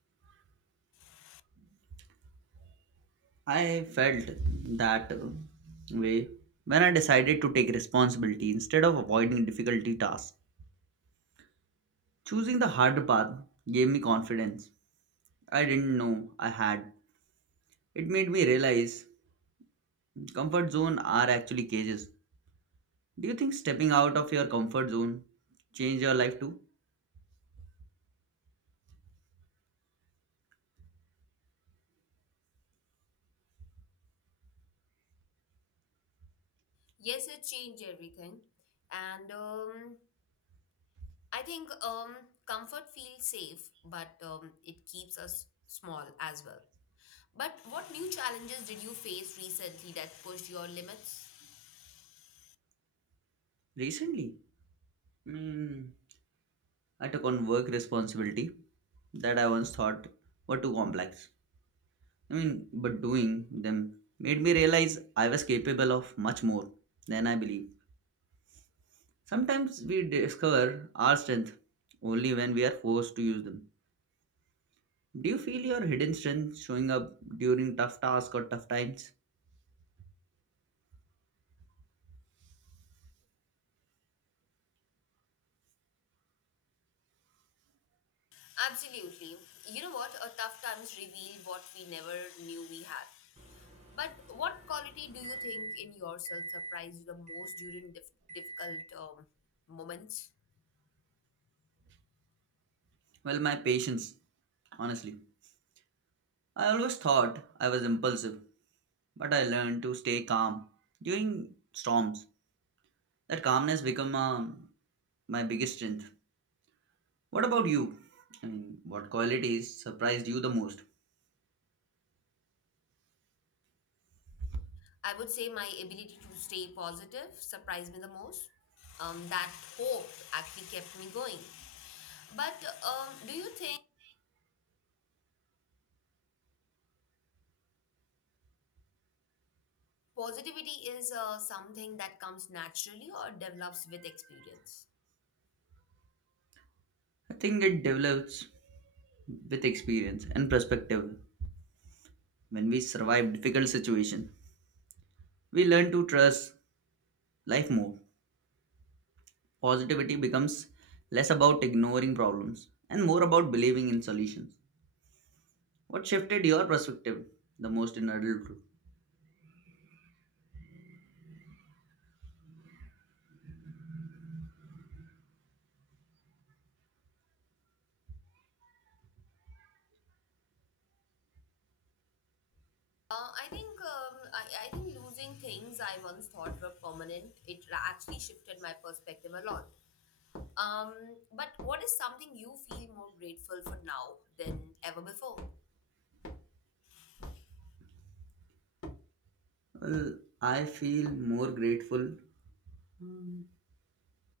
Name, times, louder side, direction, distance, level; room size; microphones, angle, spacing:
voice 1, 1.0-1.4 37.0-38.4 38.9-40.0 41.3-45.4 45.7-46.7 47.0-52.5 88.3-93.7 93.9-98.1 98.3-99.2 99.7-100.3 125.0-128.5 128.8-133.8 140.2-144.8 183.1-189.7 190.6-195.4 196.9-197.3, left 9 dB, 60° left, 0.3 m, -41 dB
voice 2, 3.5-5.5 5.9-6.4 6.7-10.3 12.3-14.6 15.5-16.9 18.0-19.0 20.2-22.1 23.2-25.2 25.8-26.6 53.8-54.4 55.3-55.9 57.0-58.6 59.1-60.1 60.5-61.3 62.3-66.7 67.1-67.7 69.3-71.5 72.0-73.6 75.1-79.1 103.2-104.1 104.8-105.2 106.6-108.4 109.2-110.6 111.0-112.2 113.3-114.7 115.3-116.1 117.3-118.0 118.4-120.8 147.3-148.5 149.3-151.2 152.5-154.3 155.5-156.5 157.5-158.0 159.6-160.6 161.1-162.6 162.9-164.5 165.9-167.3 167.6-168.6 170.7-170.8 173.8-174.5 174.7-174.8 199.8-202.2 203.0-203.5, right 5 dB, 55° right, 0.4 m, -29 dB
Microwave oven, 93.4-95.9 96.2-96.8 97.3-97.9 98.3-98.9, right 2 dB, 30° right, 0.8 m, -44 dB
sound 1, 182.5-182.6 183.5-183.7 184.7-184.9 186.4-186.6 188.1-188.2 189.3-189.9 190.3-190.6 191.5-191.8 192.7-193.1 193.6-193.9 194.4-194.9 195.3-195.6 196.2-196.5 197.2-197.4 198.8-199.0 199.9-200.1 201.0-201.3, equal, 80° left, 1.1 m, -44 dB
5.1 x 2.1 x 2.3 m
head